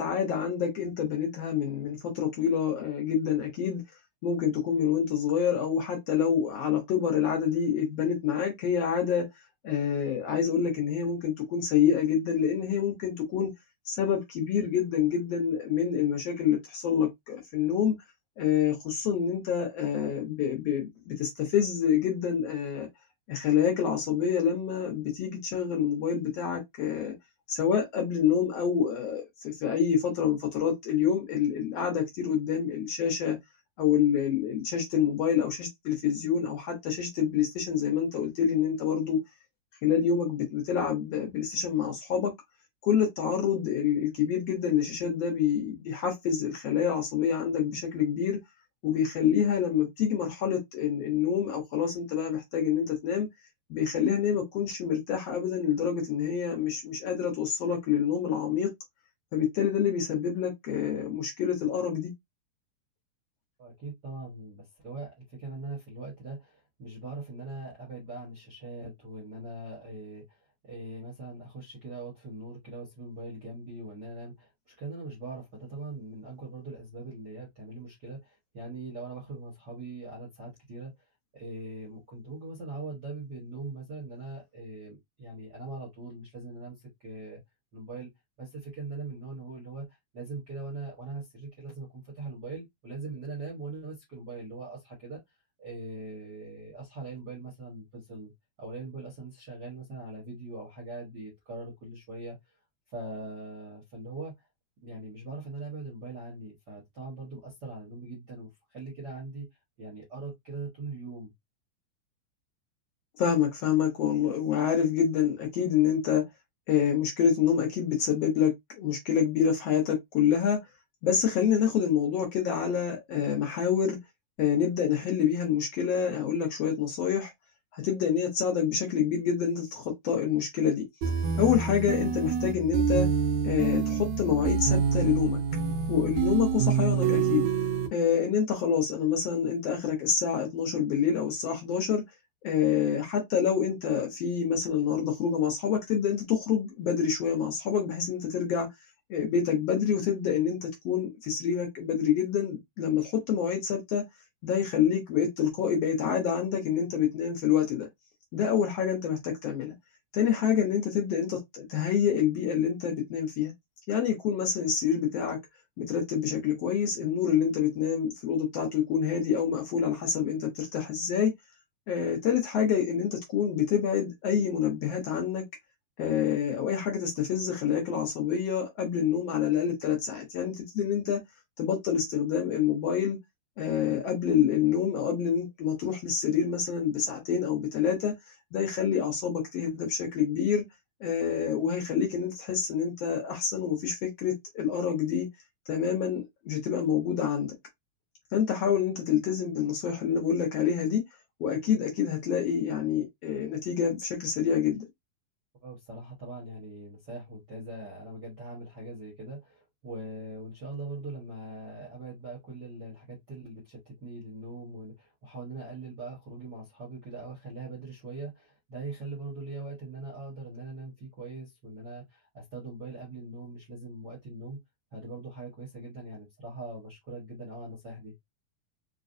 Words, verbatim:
عادة عندك أنت بنيتها من من فترة طويلة آآ جدًا أكيد، ممكن تكون من وأنت صغير أو حتى لو على كِبَر العادة دي اتبنت معاك، هي عادة آآ عايز أقول لك إن هي ممكن تكون سيئة جدًا، لإن هي ممكن تكون سبب كبير جدًا، جدًا من المشاكل اللي بتحصل لك في النوم، آآ خصوصًا إن أنت آآ ب ب بتستفز جدًا آآ خلاياك العصبية لمّا بتيجي تشغّل الموبايل بتاعك آه، سواء قبل النوم أو آآ في في أي فترة من فترات اليوم، ال القعدة كتير قدّام الشاشة أو ال ال شاشة الموبايل أو شاشة التلفزيون أو حتى شاشة البلايستيشن زي ما أنت قُلت لي إن أنت برضه خلال يومك بت بتلعب بلايستيشن مع أصحابك، كل التعرُّض ال الكبير جدًا للشاشات ده بي بيحفّز الخلايا العصبية عندك بشكل كبير، وبيخلّيها لمّا بتيجي مرحلة ال النوم أو خلاص أنت بقى محتاج إن أنت تنام، بيخلّيها إن هي ما تكونش مرتاحة أبدًا لدرجة إن هي مش مش قادرة توصّلك للنوم العميق، فبالتالي ده اللي بيسبب لك آآ مشكلة الأرق دي. أكيد طبعًا، بس هو الفكرة إن أنا في الوقت ده مش باعرف إن أنا أبعد بقى عن الشاشات، وإن أنا آآ آآ مثلًا أخُش كده وأطفي النور كده وأسيب الموبايل جنبي وإن أنا أنام، المشكلة إن أنا مش باعرف، فده طبعًا من أكبر برضه الأسباب اللي هي بتعمل لي مشكلة، يعني لو أنا باخرج مع أصحابي عدد ساعات كتيرة آآ م كنت ممكن مثلًا أعوّض ده بالنوم مثلًا إن أنا آآ يعني أنام على طول، مش لازم إن أنا أمسك آه، الموبايل، بس الفكرة إن أنا من النوع اللي هو اللي هو لازم كده وأنا وأنا على السرير كده لازم أكون فاتح الموبايل، ولازم إن أنا أنام وأنا ماسك الموبايل، اللي هو أصحى كده آآ، أصحى ألاقي الموبايل مثلًا فِصِل، أو ألاقي الموبايل أصلًا لسه شغال مثلًا على فيديو أو حاجة قاعد بيتكرر كل شوية، ف فاللي هو يعني مش باعرف إن أنا أبعد الموبايل عني، فطبعًا برضه مأثّر على نومي جدًا، ومخلّي كده عندي يعني أرق كده طول اليوم. فاهمك، فاهمك والل وعارف جدًا أكيد إن أنت آآ مشكلة النوم أكيد بتسبب لك مشكلة كبيرة في حياتك كلّها، بس خلّينا ناخد الموضوع كده على آآ محاور آآ نبدأ نحل بيها المشكلة، هاقول لك شوية نصايح هتبدأ إن هي تساعدك بشكل كبير جدًا إن أنت تتخطى المشكلة دي. أول حاجة أنت محتاج إن أنت آآ تحط مواعيد ثابتة لنومك، ولنومك وصحيانك أكيد، آآ إن أنت خلاص أنا مثلًا أنت آخرك الساعة اتناشر أو الساعة حداشر آآ حتى لو أنت في مثلًا النهارده خروجة مع أصحابك، تبدأ أنت تخرج بدري شوية مع أصحابك، بحيث إن أنت ترجع آآ بيتك بدري، وتبدأ إن أنت تكون في سريرك بدري جدًا. لمّا تحط مواعيد ثابتة، ده هيخلّيك بقيت تلقائي، بقت عادة عندك إن أنت بتنام في الوقت ده. ده أول حاجة أنت محتاج تعملها. تاني حاجة إن أنت تبدأ أنت ت تهيئ البيئة اللي أنت بتنام فيها، يعني يكون مثلًا السرير بتاعك مترتب بشكل كويس، النور اللي أنت بتنام في الأوضة بتاعته يكون هادي أو مقفول على حسب أنت بترتاح إزاي. آآ تالت حاجة إن أنت تكون بتبعد أي منبهات عنّك آآ أو أي حاجة تستفز خلاياك العصبية قبل النوم على الأقل بثلاث ساعات، يعني تبتدي إن أنت تبطّل استخدام الموبايل آآ قبل ال النوم أو قبل إن أنت ما تروح للسرير مثلًا بساعتين أو بتلاتة، ده هيخلّي أعصابك تهدى بشكل كبير آآ وهيخلّيك إن أنت تحس إن أنت أحسن وما فيش فكرة الأرق دي تمامًا مش هتبقى موجودة عندك. فأنت حاول إن أنت تلتزم بالنصايح اللي أنا باقول لك عليها دي، وأكيد، أكيد هتلاقي يعني آآ نتيجة بشكل سريع جدًا. هو بصراحة طبعًا يعني نصايح ممتازة، أنا بجد هاعمل حاجة زي كده، و وإن شاء الله برضه لمّا أبعد بقى كل ال الحاجات اللي بتشتتني للنوم، و وأحاول إن أنا أقلل بقى خروجي مع أصحابي وكده أو أخلّيها بدري شوية، ده هيخلّي برضه ليّا وقت إن أنا أقدر إن أنا أنام فيه كويس، وإن أنا أستخدم موبايل قبل النوم مش لازم وقت النوم، فدي برضه حاجة كويسة جدًا يعني بصراحة باشكرك جدًا أوي على النصايح دي.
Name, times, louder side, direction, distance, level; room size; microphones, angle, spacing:
voice 1, 0.0-3.8 4.2-9.3 9.6-13.5 13.9-17.9 18.4-22.9 23.3-27.1 27.5-33.4 33.8-39.2 39.8-42.3 42.8-48.4 48.8-53.3 53.7-58.7 59.3-62.1 113.2-116.2 116.7-120.6 121.0-124.0 124.4-127.3 127.7-130.9 131.4-133.1 133.4-135.4 135.9-137.5 137.9-142.0 142.4-148.7 149.1-154.0 154.4-157.9 158.3-159.7 160.1-163.5 163.9-165.4 165.8-171.3 171.9-175.4 176.0-181.2 181.6-183.2 183.6-188.1 188.5-190.6 191.0-195.3 195.7-197.5 198.3-201.0 201.4-204.8, left 8 dB, 65° left, 1.8 m, -27 dB
voice 2, 63.6-80.9 81.3-86.7 87.0-87.4 87.7-88.1 88.4-89.9 90.1-95.2 95.6-98.3 98.6-102.4 102.9-104.3 104.8-109.5 109.8-111.3 205.6-224.6 224.9-228.1, right 2 dB, 50° right, 1.2 m, -41 dB
sound 1, 131.0-137.9, right 6 dB, 70° right, 1.8 m, -27 dB
4.8 x 2.3 x 2.6 m
omnidirectional pair, 3.6 m